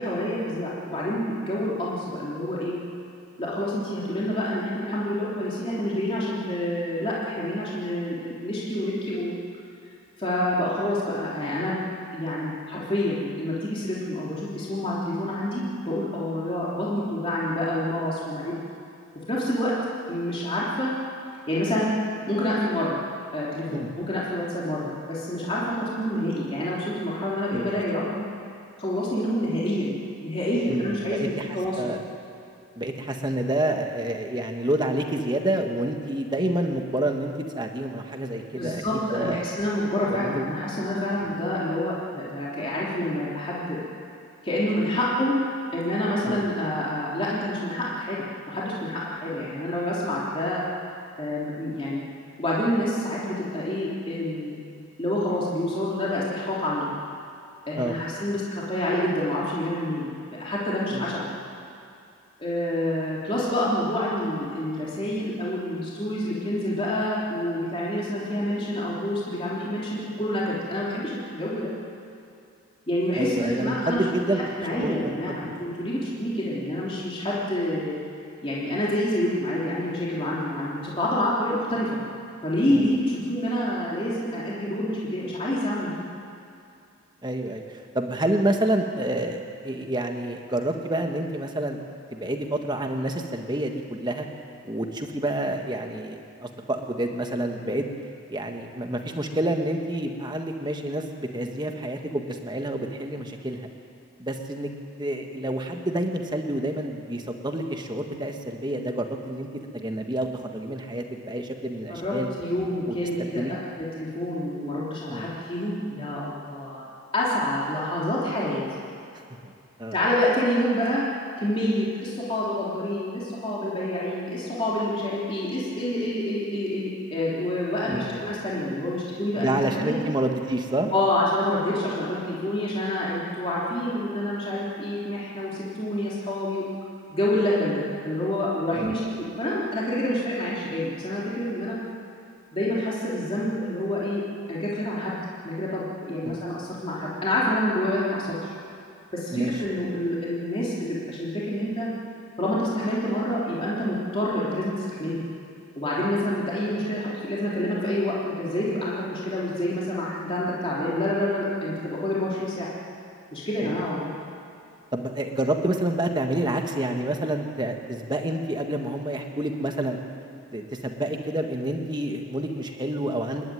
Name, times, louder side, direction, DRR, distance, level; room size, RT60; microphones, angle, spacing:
voice 1, 0.0-2.7 3.4-9.3 10.2-11.8 12.1-18.6 19.3-19.7 20.1-20.9 21.5-21.9 22.3-23.0 23.3-28.2 28.8-29.9 30.2-31.9 38.6-43.8 44.4-45.4 45.7-50.6 51.2-52.0 52.4-54.6 55.0-56.9 57.7-61.3 62.4-71.7 72.9-74.0 74.6-78.0 78.4-81.9 82.4-86.0 112.0-116.8 117.1-118.6 119.9-121.0 121.4-130.0 130.9-136.6 137.1-141.8 142.5-144.2 144.5-145.2 145.4-148.5 149.1-151.9 152.4-155.2 155.7-162.7 163.3-164.1, left 1 dB, 25° left, -6 dB, 3.3 m, -27 dB
voice 2, 30.7-31.5 31.8-32.0 32.8-38.8 39.1-39.5 40.1-40.4 46.3-46.4 57.8-58.0 60.9-61.1 73.2-75.6 82.7-82.8 87.2-91.8 92.1-94.3 94.6-97.9 98.3-103.7 104.2-104.7 105.0-109.5 109.7-112.3 112.9-113.6 115.1-115.2 119.4-119.5 119.8-120.0 127.8-128.2 129.4-130.9 138.7-138.9 146.2-146.4 149.3-149.5 163.6-163.7 164.9-170.0 170.5-173.4, right 1 dB, 20° right, 4 dB, 1.6 m, -28 dB
27.5 x 12.0 x 9.4 m, 2.5 s
head